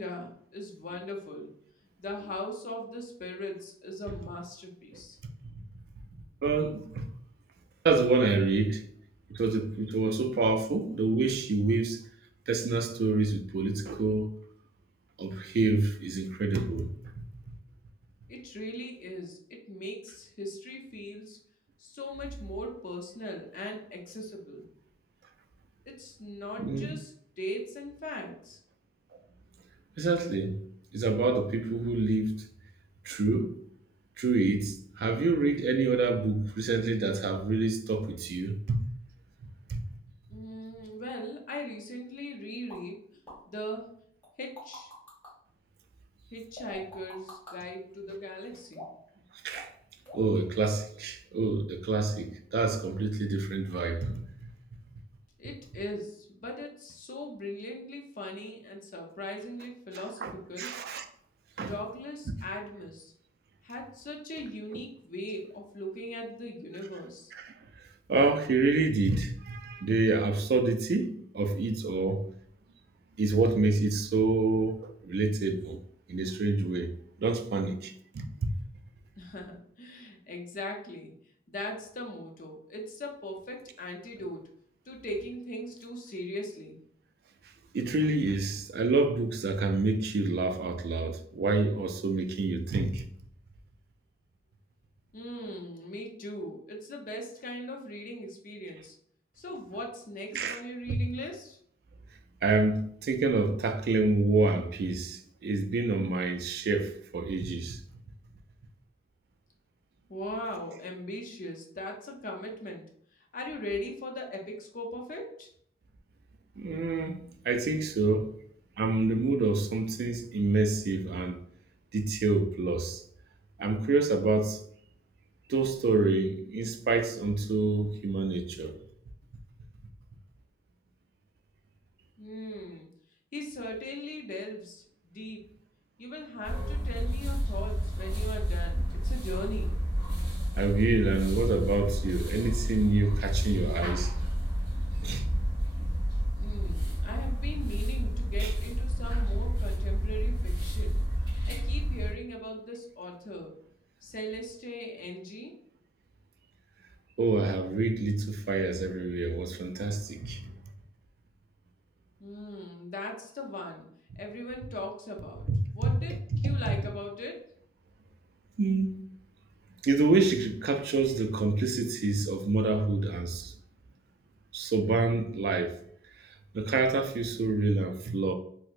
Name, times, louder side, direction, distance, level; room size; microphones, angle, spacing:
voice 1, 0.0-1.5 2.0-5.2 18.3-21.4 21.8-24.7 25.9-27.1 27.4-28.6 40.3-43.0 43.5-43.9 44.4-44.9 46.3-48.9 55.4-60.7 61.6-63.1 63.6-67.3 79.2-81.1 81.5-84.4 84.9-86.8 95.1-99.0 99.4-101.6 110.1-112.9 113.3-115.5 132.2-132.9 133.3-135.4 136.0-139.8 146.4-151.0 151.3-153.5 154.0-155.5 162.2-163.9 164.2-165.4 165.7-166.1 166.4-167.4, left 1 dB, 50° left, 0.5 m, -39 dB
voice 2, 6.1-7.1 7.8-8.8 9.3-12.0 12.5-14.3 15.2-16.9 17.2-17.6 26.6-26.9 30.0-30.6 30.9-32.4 33.0-33.5 34.2-38.8 39.7-39.8 49.4-49.7 50.1-54.3 59.9-60.3 60.6-61.0 61.6-61.7 67.3-67.5 68.1-72.3 73.2-75.8 76.1-78.5 87.7-93.1 100.3-100.6 100.9-101.0 102.4-107.8 116.6-118.3 118.8-121.4 121.9-123.0 123.6-124.6 125.5-128.7 136.5-136.7 140.5-144.1 145.0-145.3 148.4-148.5 157.2-160.5 165.8-166.0 166.4-166.7 168.6-169.0 169.8-173.5 174.5-175.8 176.2-178.3, right 3 dB, 60° right, 0.3 m, -28 dB
sound 1, 42.7-42.8 43.3-43.4 44.2-45.3 46.6-47.6 48.7-49.1 49.5-49.8 50.1-50.4 50.6-50.7, left 1 dB, 10° left, 1.2 m, -45 dB
sound 2, 136.4-152.1, equal, 20° right, 1.1 m, -30 dB
4.4 x 2.0 x 2.5 m
head